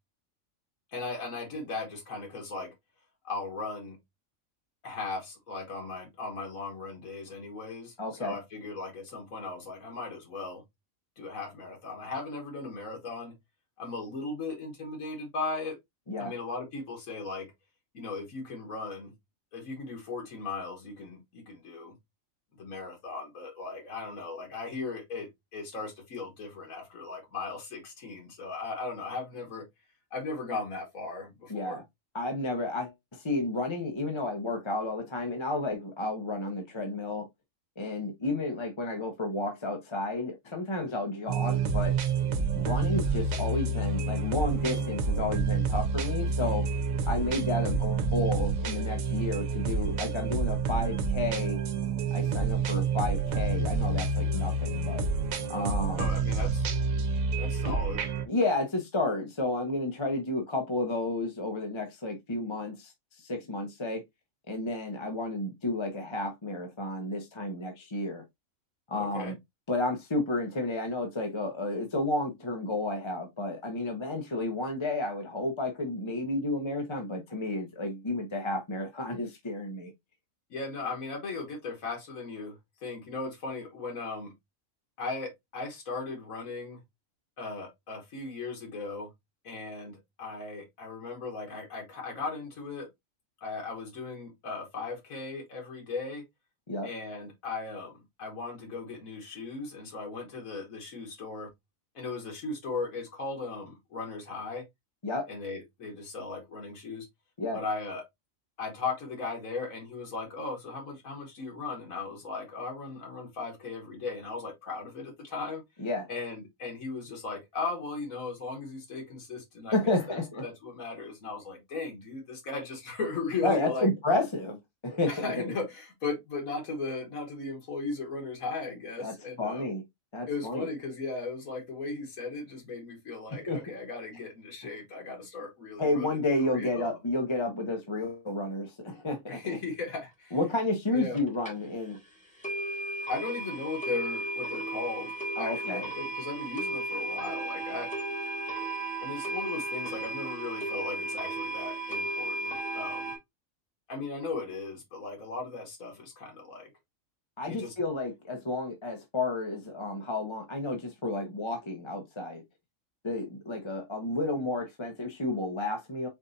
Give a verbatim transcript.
And I and I did that just kinda 'cause, like, I'll run halves, like, on my on my long run days anyways, so Okay. I figured, like, at some point, I was like, "I might as well do a half marathon." I haven't ever done a marathon. I'm a little bit intimidated by it. I Yeah. mean, a lot of people say, like, you know, if you can run if you can do fourteen miles, you can you can do the marathon, but, like, I don't know, like, I hear it it starts to feel different after, like, mile sixteen, so I I don't know, I've never I've never gone that far Yeah. before. I've never I see, running even though I work out all the time, and I'll, like I'll run on the treadmill, and even, like, when I go for walks outside, sometimes I'll jog, but running's just always been like, long distance has always been tough for me, so I made that a goal in the next year to do like, I'm doing a five K. I signed up for a five K. I know that's, like, nothing, but, Oh, I um mean, that's that's solid. Yeah, it's a start, so I'm gonna try to do a couple of those over the next, like, few months, six months, say, and then I wanna do, like, a half marathon this time next year. Okay. Um, but I'm super intimidated. I know it's like a a it's a long-term goal I have, but, I mean, eventually, one day, I would hope I could maybe do a marathon, but to me, it's like, even the half marathon is scaring me. Yeah, no, I mean, I bet you'll get there faster than you think. You know, it's funny, when, um, I I started running, uh, a few years ago, and I I remember, like, I I k I got into it. I I was doing a five K every day, Yep. and I, um, I wanted to go get new shoes, and so I went to the the shoe store, and it was a shoe store it's called, um, Runner's High, Yep. and they they just sell, like, running shoes, but Yeah. I, uh, I talked to the guy there, and he was like, "Oh, so how much how much do you run?" And I was like, "Oh, I run I run five K every day," and I was, like, proud of it at the time, Yeah. and and he was just like, "Oh, well, you know, as long as you stay consistent, I guess that's that's what matters." And I was like, "Dang, dude, this guy just Right, really, that's like" impressive. I know, but but not to the not to the employees at Runner's High, I guess, That's and, um, funny. it That's was funny funny. 'cause, yeah, it was like the way he said it just made me feel like, "Okay, I gotta get into shape. I gotta start really Hey, one running day for you'll get up real." you'll get up with us real runners. Yeah. What kind of shoes do Yeah. you run in? I don't even know what they're what they're called, Oh, actually, I okay. don't think 'cause I've been using them for a while, like, I I mean, it's one of those things, like, I've never really felt like it's actually that important, um, I mean, I know it is, but, like, a lot of that stuff is kinda like, I you just just feel like as long as far as, um, how long I know just for, like, walking outside, the like, a a little more expensive shoe will last me a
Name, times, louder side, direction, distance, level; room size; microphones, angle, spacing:
voice 1, 0.9-2.7 3.2-4.0 4.8-10.6 11.2-13.3 13.8-15.8 16.2-17.5 17.9-19.1 19.5-22.0 22.5-29.7 30.1-31.8 56.0-56.7 57.4-58.0 68.9-69.3 80.5-84.3 85.0-86.8 87.4-89.1 89.4-92.9 93.4-96.2 96.8-101.5 101.9-104.6 105.3-107.1 107.5-108.0 108.6-115.6 116.1-123.9 125.1-129.7 130.3-136.1 136.4-136.9 139.3-140.4 140.9-141.2 143.1-147.9 149.0-153.1 153.9-156.7 157.5-157.7, left 3 dB, 80° left, 1.7 m, -37 dB
voice 2, 8.0-8.4 16.1-16.3 31.5-31.8 32.1-37.3 37.8-41.9 42.5-46.7 47.1-51.6 52.1-55.0 55.5-56.1 58.3-64.0 64.5-68.2 68.9-69.4 69.7-79.9 96.7-96.9 105.0-105.3 107.4-107.6 115.8-116.1 119.7-120.4 123.4-124.6 124.8-125.5 129.0-129.8 130.1-130.7 133.3-133.6 135.8-139.4 140.3-142.0 145.4-145.8 157.4-162.4 163.0-166.1, left 2 dB, 25° left, 0.7 m, -31 dB
sound 1, 41.3-58.3, right 4 dB, 75° right, 1.1 m, -28 dB
sound 2, 141.2-141.3 141.5-141.6 141.9-142.0 142.4-153.2, right 1 dB, 5° left, 1.7 m, -34 dB
4.4 x 4.2 x 2.6 m
omnidirectional pair, 1.4 m